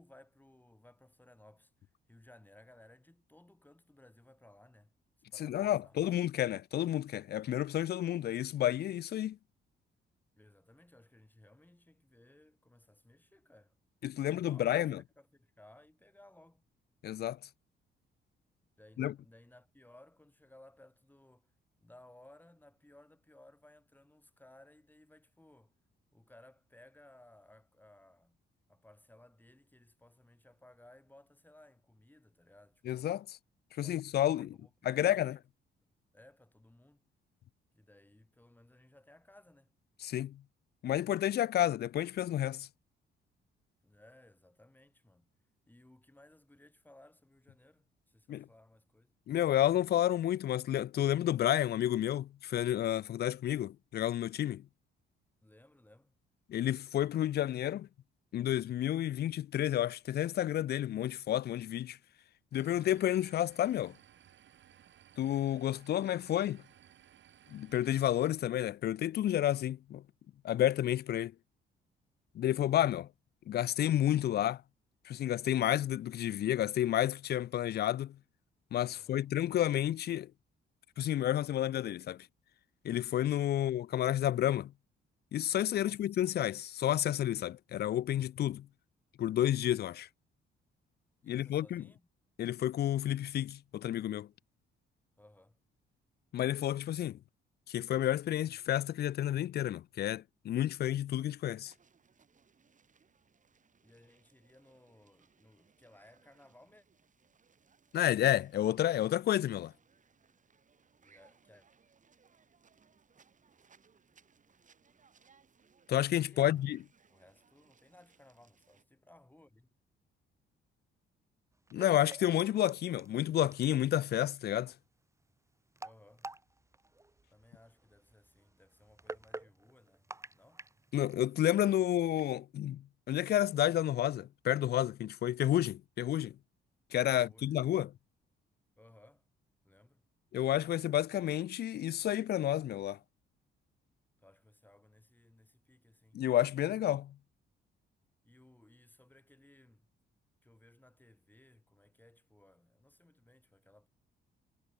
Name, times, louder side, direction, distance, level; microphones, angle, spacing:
voice 1, 0.0-4.9 5.3-6.0 10.4-13.8 14.2-16.6 18.8-21.5 21.8-25.7 26.1-28.4 28.7-33.2 33.8-35.4 36.1-37.0 37.7-39.7 43.8-45.3 45.7-49.1 55.4-56.1 78.9-79.3 85.7-86.0 91.2-92.1 95.2-95.6 103.8-106.9 111.0-111.7 116.3-116.7 117.1-119.7 125.8-126.3 127.3-130.7 137.1-137.6 138.8-139.2 139.6-140.0 144.2-146.2 148.2-149.9 150.4-153.9, left 1 dB, 10° left, 3.2 m, -61 dB
voice 2, 5.4-9.4 14.0-15.0 17.0-17.4 19.0-19.1 32.9-33.4 33.8-34.5 34.9-35.3 40.0-40.4 40.8-42.7 48.3-48.4 49.3-54.6 56.5-57.9 58.3-62.0 62.5-63.9 65.2-66.6 67.5-70.0 70.4-71.3 72.3-73.1 73.5-74.6 75.1-78.2 78.7-80.3 81.0-82.3 82.8-84.7 85.3-88.7 89.2-90.1 91.3-91.8 92.4-94.3 96.3-97.2 97.7-101.7 107.9-109.7 115.9-116.8 121.7-124.7 130.9-136.4 136.9-137.9 140.3-143.0 146.1-147.1, left 12 dB, 55° left, 0.5 m, -30 dB
sound 1, 62.5-68.3, right 10 dB, 70° right, 5.3 m, -60 dB
sound 2, 101.4-118.8, right 6 dB, 40° right, 4.7 m, -68 dB
sound 3, 121.5-132.2, right 2 dB, 15° right, 3.2 m, -51 dB
cardioid pair, 90°, 20 cm